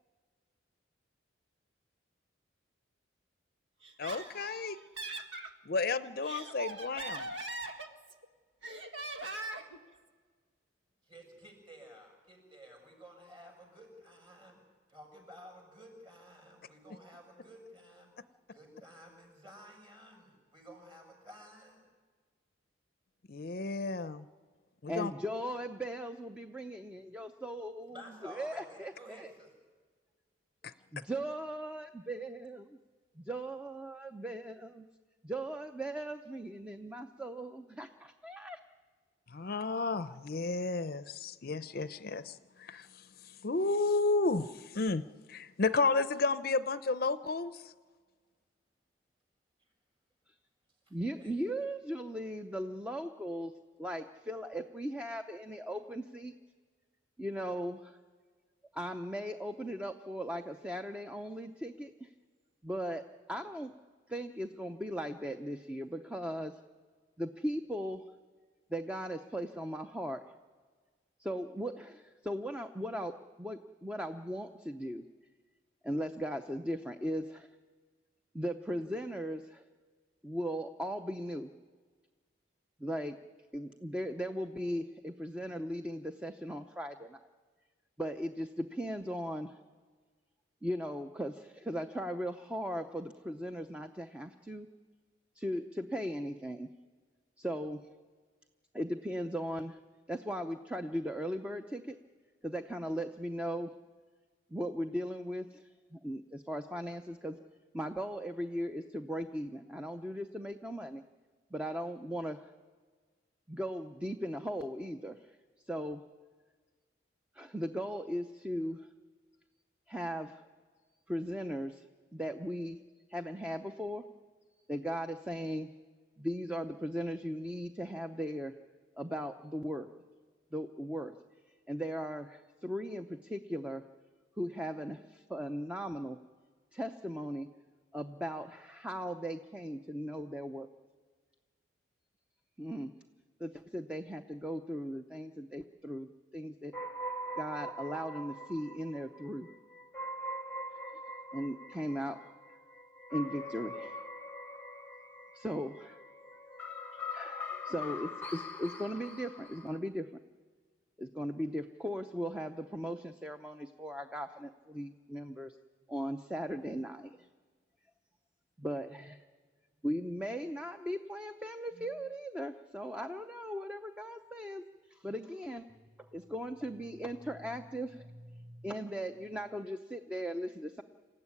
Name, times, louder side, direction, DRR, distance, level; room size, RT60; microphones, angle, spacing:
Laughter, 3.8-5.5 6.0-8.2 8.6-9.8, right 2 dB, 75° right, 1.7 m, -41 dB
voice 1, 4.0-4.8 5.7-7.3 23.3-24.3 24.8-25.1 39.3-42.9 43.4-45.0 45.3-47.6, left 3 dB, 50° left, 13 dB, 0.6 m, -32 dB
voice 2, 11.0-14.6 14.9-18.1 18.5-21.9 27.9-29.5 50.9-51.5, equal, 30° right, 1 dB, 7.0 m, -53 dB
voice 3, 24.9-28.9 29.2-29.3 30.9-32.7 33.2-34.9 35.2-38.6 50.9-53.5 53.8-56.4 57.2-58.0 58.7-62.1 62.6-63.0 63.3-63.7 64.1-66.5 67.2-68.1 68.7-70.2 71.2-73.1 73.4-75.0 75.8-77.5 78.3-79.6 80.2-81.5 82.8-83.2 83.5-87.2 88.0-89.5 90.6-94.7 95.4-96.7 97.4-97.8 98.7-99.8 100.1-102.0 102.4-103.7 104.5-107.4 107.7-111.0 111.5-112.5 113.5-115.4 115.7-116.0 117.3-118.9 119.9-120.4 121.1-121.8 122.1-122.8 123.1-124.0 124.7-125.7 126.2-128.5 129.0-129.9 130.5-131.1 131.7-133.8 134.4-136.2 136.7-137.5 137.9-140.7 142.6-142.9 143.4-146.7 147.3-149.5 151.3-152.2 153.1-154.0 155.3-156.0 157.1-160.2 161.0-165.6 165.9-167.3 168.6-169.2 169.8-175.7 176.1-180.8, equal, 5° right, 6 dB, 0.6 m, -38 dB
Spooky Ambient, 146.7-159.8, left 1 dB, 10° left, 1.0 m, -43 dB
27.5 x 15.0 x 9.7 m, 1.5 s
head